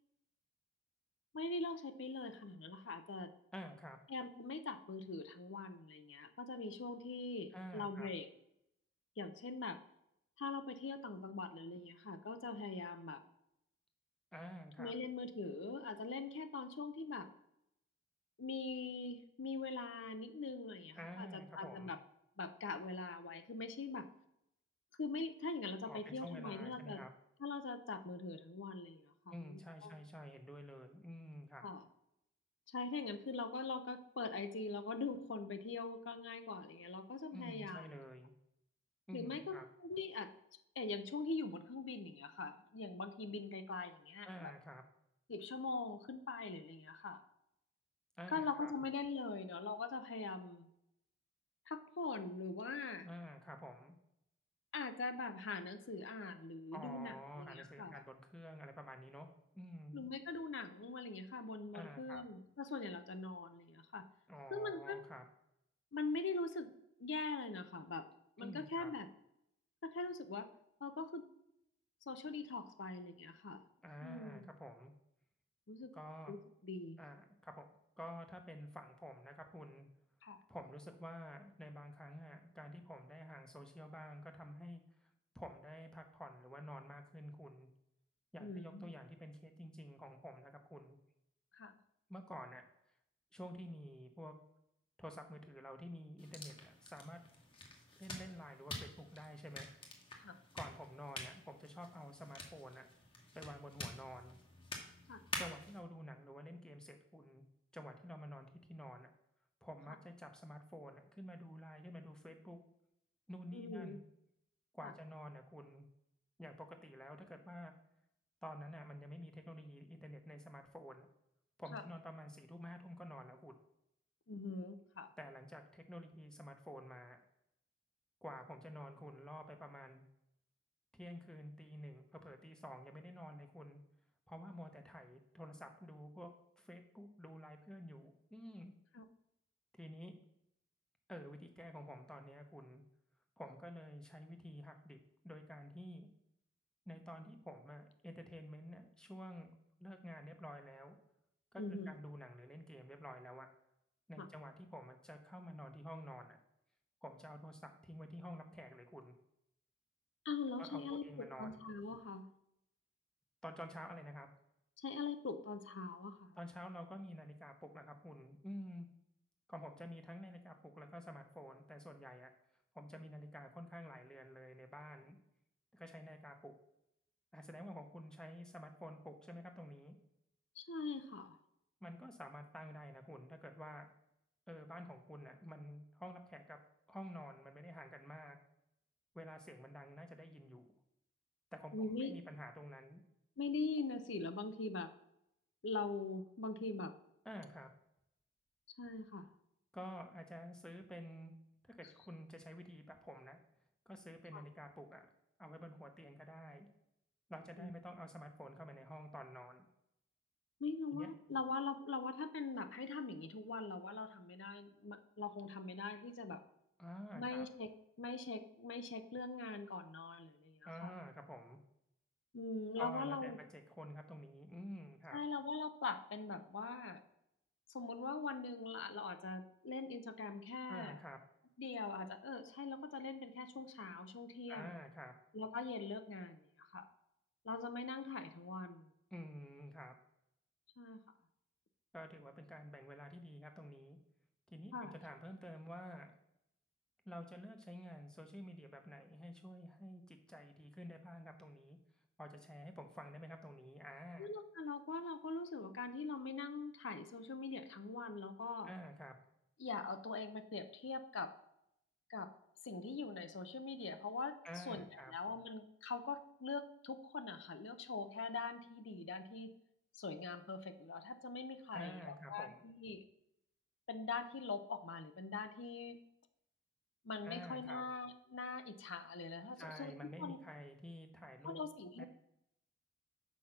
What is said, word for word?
ไม่ได้เลิกใช้ปริ้นเลยขนาดนั้นน่ะค่ะ แต่อา ครับ พยายามจะไม่จับมือถือทั้งวัน อะไรเงี้ย ก็จะมีช่วงที่อา เราเบรครับ ก อย่างเช่นแบบ ถ้าเราไปเที่ยวต่างจังหวัด หรืออะไรเงี้ยค่ะ ก็จะพยายามแบบ อา ครไมั่บ เล่นมือถือ อาจจะเล่นแค่ตอนช่วงที่แบบ มี มีเวลานิดหนึ่ง อะไรเงี้ยอา ค่ะ ก็อาจจะ ครับผม อาจจะแบบ แบบกะเวลาไว้ คือไม่ใช่แบบ คือไม่ ถ้าอย่างงั้นเราจอ๋อ ะไปเทเป็นี่ยวทช่วงเำไม วลาถ้าเใรชา่ไหจมะ ครับ? ถ้าเราจะจับมือถือทั้งวัน ไรเงี้ยค่ะ อืม ใชมันก็ ่ ๆ ๆ เห็นด้วยเลย อืม ครัคบ ่ะ ใช่ ถ้าอย่างงั้นคือเราก็ เราก็เปิดไอจี เราก็ดูคนไปเที่ยวก็ง่ายกว่า อะไรเงี้ย เราก็จะอืม พยายาใช่ม เลย อืม หรือไม่ก็ครับ ช่วงที่อาจ ช เอ่อ อย่างช่วงที่อยู่บนเครื่องบิน อย่างเงี้ยค่ะ อย่างบางทีบินไกล ๆ อย่างเงี้ย อา แบบ ครับ สิบ ชั่วโมงขึ้นไป หรืออะไรเงี้ยค่ะ อา ก็เราก็จะครับ ไม่เล่นเลยเนาะ เราก็จะพยายาม พักผ่อน หรือว่า อา ครับผม อาจจะแบบหาหนังสืออ่าน หรืออ๋อ ดูหนัง อะไรเงหาหนี้ัยคงสือ่อ่านะ บนเครื่อง อะไรประมาณนี้เนาะ อืม หรือไม่ก็ดูหนัง อะไรเงี้ยค่ะ บน บอน เครคัื่อง บ แต่ส่วนใหญ่เราจะนอน ไรเงี้ยค่ะ อ๋อ ซึ่งมันก็ ครับ มันไม่ได้รู้สึกแย่เลยน่ะค่ะ แบบอืม มันก็แคค่รับ แบบ ก็แค่รู้สึกว่า เออ ก็คือ Social Detox ไป อะไรเงี้ยค่ะ อา อืม ครับผม รู้สึก ก็ รู้สึกดี อ่า ครับผม ก็ถ้าเป็นฝั่งผมนะครับคุณ ค่ะ ผมรู้สึกว่า ในบางครั้งอะ การที่ผมได้ห่าง Social บ้าง ก็ทำให้ผมได้พักผ่อน หรือว่านอนมากขึ้นคุณ อยอืากจะยกตัวอม ย่างที่เป็นเคสจริง ๆ ของผมนะครับคุณ ค่ะ เมื่อก่อนน่ะ ช่วงที่มีพวกโทรศัพท์มือถือเราที่มีอินเทอร์เน็ตอะ สามารถเล่น เล่น LINE หรือว่าเฟซบุ๊กได้ ใช่ไหม ค่ะ ก่อนผมนอนน่ะ ผมจะชอบเอาสมาร์ตโฟนน่ะไปวางบนหัวนอน ค่ะ จังหวะที่เราดูหนัง หรือว่าเล่นเกมเสร็จคุณ จังหวะที่เรามานอนที่ที่นอนน่ะ ผมคม่ักะ จะจับสมาร์ตโฟนน่ะขึ้นมาดู LINE ขึ้นมาดูเฟซบุ๊ก นู่นนอืี่นอฮึ ั่น กคว่า่ะ จะนอนน่ะคุณ อย่างปกติแล้วถ้าเกิดว่า ตอนนั้นน่ะมันยังไม่มีเทคโนโลยีอินเทอร์เน็ตในสมาร์ตโฟน ผมค่จะนะ อนประมาณ สี่ ทุ่ม ห้า ทุ่ม ก็นอนแล้วคุณ อือฮึ ค่ะ แต่หลังจากเทคโนโลยีสมาร์ตโฟนมา กว่าผมจะนอนคุณ ล่อไปประมาณ เที่ยงคืน ตี หนึ่ง เผลอ ๆ ตี สอง ยังไม่ได้นอนเลยคุณ เพราะว่ามัวแต่ไถโทรศัพท์ ดูพวกเฟซบุ๊ก ดู LINE เพื่อนอยู่ อืม ครับ ทีนี้ เอ่อ วิธีแก้ของผมตอนเนี้ยคุณ ผมก็เลยใช้วิธีหักดิบ โดยการที่ ในตอนที่ผมอะ เอนเทอร์เทนเมนต์ น่ะ ช่วงเลิกงานเรียบร้อยแล้ว ก็คอือือฮกึ ารดูหนัง หรือเล่นเกมเรียบร้อยแล้วอะ ในค่ะ จังหวะที่ผมอะจะเข้ามานอนที่ห้องนอนน่ะ ผมจะเอาโทรศัพท์ทิ้งไว้ที่ห้องรับแขกเลยคุณ อ้าว แลแล้้วก็เใชอาตอะัไรปลวเองมุากนอน ตอนเช้าอะคะ? ตอน จอน เช้าอะไรนะครับ? ใช้อะไรปลุกตอนเช้าอะค่ะ? ตอนเช้าเราก็มีนาฬิกาปลุกนะครับคุณ อืม ของผมจะมีทั้งนาฬิกาปลุก แล้วก็สมาร์ตโฟน แต่ส่วนใหญ่อะ ผมจะมีนาฬิกาค่อนข้างหลายเรือนเลยในบ้าน ก็ใช้นาฬิกาปลุก อา แสดงว่าของคุณใช้สมาร์ตโฟนปลุกใช่ไหมครับตรงนี้? ใช่ค่ะ มันก็สามารถตั้งได้นะคุณ ถ้าเกิดว่า เอ่อ บ้านของคุณน่ะมัน ห้องรับแขกกับห้องนอนมันไม่ได้ห่างกันมาก เวลาเสียงมันดังน่าจะได้ยินอยู่ แต่ของผมอุ๊ย ไมไม่ ่มีปัญหาตรงนั้น ไม่ได้ยินน่ะสิ แล้วบางทีแบบ เรา บางทีแบบ อา ครับ ใช่ค่ะ ก็อาจจะซื้อเป็น ถ้าเกิดคุณจะใช้วิธีแบบผมนะ ก็ซื้อเป็นค่นาะ ฬิกาปลุกอะ เอาไว้บนหัวเตียงก็ได้ เราจะไอด้ืไม่ต้องเอาม สมาร์ตโฟนเข้าไปในห้องตอนนอน ไม่ เรทาีวเน่า ี้ย เราว่า เรา เราว่าถ้าเป็นแบบให้ทำอย่างงี้ทุกวัน เราว่าเราทำไม่ได้ ม เราคงทำไม่ได้ที่จะแบบอา ไม่ครับ เช็ก ไม่เช็ก ไม่เช็กเรื่องงานก่อนนอน หรืออะไรอย่างเงี้อยา ค่ะ ครับผม อืม เกร็าว่าเแล้รวา แต่ปัจเจกคนครับตรงนี้ อืม คใรชับ ่ เราว่าเราปรับเป็นแบบว่า สมมุติว่าวันหนึ่งเราอาจ เราอาจจะเล่น Instagram แค่อา ครับ เดียว อาจจะ เออ ใช่ เราก็จะเล่นเป็นแค่ช่วงเช้า ช่วงเที่อยา ง ครับ แล้วก็เย็นเลิกงาน อย่างเงี้ยค่ะ เราจะไม่นั่งไถทั้งวัน อืม ครับ ใช่ค่ะ ก็ถือว่าเป็นการแบ่งเวลาที่ดีครับตรงนี้ ทีนี้ค่ผมจะถะ ามเพิ่มเติมว่า เราจะเลือกใช้งาน Social Media แบบไหนให้ช่วยให้จิตใจดีขึ้นได้บ้างครับตรงนี้ พอจะแชร์ให้ผมฟังได้ไหมครับตรงนี้? อา นั่นแหละค่ะ เราก็ เราก็รู้สึกว่าการที่เราไม่นั่งไถ Social Media ทั้งวัน แล้วก็ อา ครับ อย่าเอาตัวเองไปเปรียบเทียบกับ กับสิ่งที่อยู่ใน Social Media เพราะว่าอา ส่วนใหญค่รับ แล้วอะมัน เขาก็เลือก ทุกคนอะค่ะ เลือกโชว์แค่ด้านที่ดี ด้านที่สวยงามเพอร์เฟกต์อยู่แล้ว แทบจะไม่มีใครอา เอาดครับ้ผานทม ี่ เป็นด้านที่ลบออกมา หรือเป็นด้านที่ มันอา ไม่ค่อยน่า ครับ น่าอิจฉาเลยนะ ถ้า ใชส ่ คือมทุันกคน ไม่มีใครที่ถ่ายรทุกคูนเอด าสิ่งทใี่ ห้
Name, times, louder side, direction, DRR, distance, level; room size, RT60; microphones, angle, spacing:
voice 1, 1.3-3.3 4.1-8.3 9.2-9.8 10.4-13.2 14.8-17.3 18.4-22.0 22.4-24.1 25.0-27.0 27.4-29.9 31.6-31.8 32.7-37.9 39.1-40.3 40.8-44.5 45.3-47.3 48.3-50.7 51.7-53.1 54.7-58.0 59.9-64.0 64.5-65.0 65.9-66.7 67.0-68.1 68.4-69.1 69.8-70.5 70.8-71.2 72.1-73.6 74.0-74.5 75.7-75.9 76.3-76.4 76.6-77.0 80.2-80.4 88.4-88.9 91.5-91.7 100.2-100.4 105.1-105.2 113.5-114.0 114.8-114.9 121.7-121.8 124.3-125.1 138.9-139.0 151.6-152.0 154.2-154.3 160.2-162.2 164.8-166.3 180.6-181.4 191.7-192.1 193.4-194.9 195.6-196.9 198.8-199.3 204.3-204.4 207.6-207.7 210.6-216.4 217.1-217.7 218.0-220.9 222.3-223.4 225.1-227.0 227.7-231.0 231.6-234.7 235.3-236.4 236.7-236.9 237.4-238.9 240.8-241.0 244.7-245.0 254.2-258.7 259.6-261.3 262.1-262.3 262.6-269.5 270.0-273.0 273.9-276.0 277.0-279.9 280.2-280.4 281.4-282.1, left 4 dB, 75° left, 10 dB, 0.6 m, -43 dB
voice 2, 3.5-4.0 7.5-8.1 14.3-14.9 21.0-21.9 25.9-27.1 29.3-31.7 37.3-38.3 39.1-39.7 44.2-44.8 48.2-48.7 53.0-54.0 56.7-60.0 61.7-62.2 64.3-65.2 68.4-68.9 73.8-74.9 75.9-76.3 77.0-77.7 78.0-79.9 80.5-84.8 85.3-87.7 88.3-91.0 92.1-92.6 93.3-94.3 95.0-97.2 98.0-99.7 100.5-102.9 103.3-104.4 105.4-107.4 107.7-109.1 109.6-112.6 113.3-114.0 114.7-115.9 116.4-117.7 118.4-121.1 121.6-123.5 125.2-127.2 128.2-130.0 130.9-133.8 134.3-136.3 136.6-138.7 139.7-140.1 141.1-142.8 143.4-145.0 145.2-146.1 146.9-149.5 149.8-151.0 151.5-153.5 154.1-156.4 157.0-159.1 160.6-161.6 163.4-164.3 166.4-168.9 169.5-172.3 172.7-175.2 175.7-176.5 177.3-179.9 181.8-183.9 184.5-186.6 186.9-188.4 189.1-190.7 191.5-191.7 192.0-193.0 197.2-197.7 199.7-201.3 201.6-203.4 203.9-205.1 205.4-206.7 207.3-209.7 210.9-211.1 216.8-217.4 220.6-221.6 222.8-225.2 230.7-231.2 234.5-235.1 239.1-240.0 241.9-244.0 244.5-246.1 247.1-251.8 252.2-254.3 258.6-259.1 264.4-265.1 271.7-272.6 277.2-277.8 279.6-281.6 282.0-282.1, equal, 5° left, 5 dB, 0.8 m, -51 dB
sound 1, 96.2-105.8, left 2 dB, 25° left, 1.0 m, -49 dB
6.2 x 5.1 x 5.7 m, 0.77 s
head